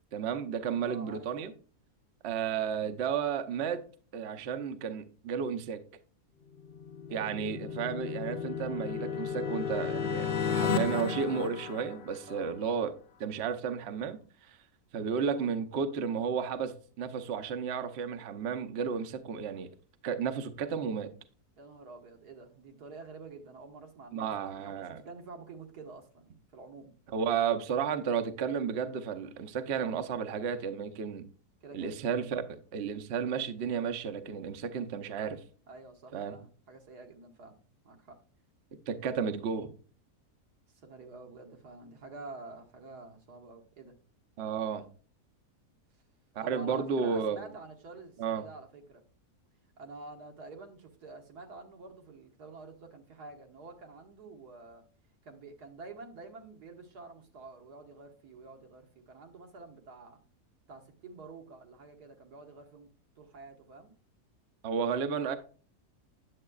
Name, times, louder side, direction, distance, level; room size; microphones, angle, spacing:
voice 1, 0.1-1.5 2.2-3.8 4.1-5.8 7.1-12.9 13.2-14.2 14.5-14.6 14.9-19.7 20.0-21.1 24.1-25.0 27.1-31.3 31.7-35.4 36.1-36.4 38.9-39.7 44.4-44.9 46.4-47.4 48.2-48.5 64.6-65.4, right 7 dB, 55° right, 0.9 m, -33 dB
voice 2, 0.9-1.2 7.1-7.5 12.2-12.5 21.6-24.3 24.6-27.0 31.6-32.0 35.7-37.6 37.8-38.2 40.8-43.9 46.4-49.0 49.8-54.8 55.2-60.2 60.7-62.9 63.2-63.9, right 3 dB, 80° right, 1.9 m, -48 dB
sound 1, 6.6-12.5, left 6 dB, 50° left, 0.6 m, -33 dB
9.6 x 7.4 x 2.3 m
omnidirectional pair, 1.6 m